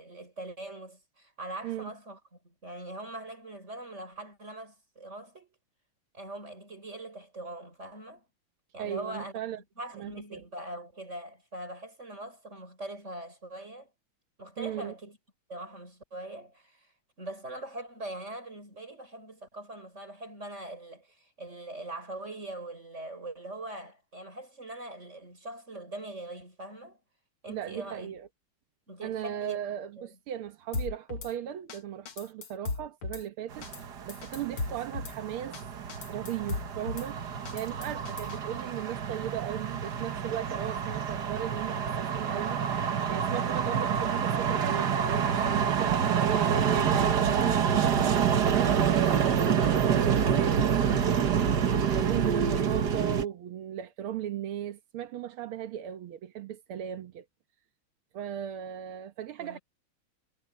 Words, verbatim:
التلامس، على عكس امم. مصر خالص. يعني هم هناك بالنسبة لهم لو حد لمس راسك، هم دي دي قلة احترام، فاهمة؟ يعني هو ايوه انا انا فعلا مينفعش معاكي في المسك ده. بقى وكده. فبحس ان مصر مختلفة شوية، مختلفة من امم. كتير بصراحة، مش شوية. بس انا بحب، يعني انا بالنسبة لي بحب الثقافة المصرية. بحب انا ال- ال- العفوية وال- واللي هو، يعني ما احسش ان انا ال- الشخص اللي قدامي غريب، فاهمة؟ انت لا ايه دي رأيك؟ حقيقة. انت بتحبي ايه؟ انا بصي انا اصحابي راحوا تايلاند، انا ما رحتهاش بصراحة السنة اللي فاتت، بس كانوا بيحكوا عنها بحماس رهيب، فاهمة؟ يعني مش عارفة، كانت بتقولي ان الناس طيبة قوي، وفي نفس الوقت اه سمعت اخبار ان هم حساسين قوي. يعني سمعت ان هم بيحبوا السفر قوي، الهدوء والبساطة والاحترام للناس. سمعت ان هم شعب هادي قوي، بيحب السلام كده. ف... فدي حاجة. مم.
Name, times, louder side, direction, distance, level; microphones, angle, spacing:
voice 1, 0.0-5.5 6.1-8.3 8.7-13.9 14.4-15.2 15.5-16.9 17.2-27.0 27.4-28.1 28.9-29.6 30.0-30.2 59.4-59.6, right 1 dB, 30° right, 6.9 m, -42 dB
voice 2, 8.8-9.6 9.9-10.4 14.6-14.9 27.5-28.3 29.0-33.7 34.0-35.6 36.1-42.6 43.1-48.0 48.4-51.4 51.9-57.3 58.1-59.6, right 10 dB, 85° right, 2.0 m, -36 dB
Drum kit / Snare drum, 30.7-31.3 31.7-31.8 32.1-33.2 33.6-33.8 34.1-35.2 35.5-35.6 35.9-37.1 37.5-38.4, left 3 dB, 85° left, 2.8 m, -36 dB
sound 1, 33.5-53.3, right 7 dB, 55° right, 1.7 m, -27 dB
omnidirectional pair, 2.3 m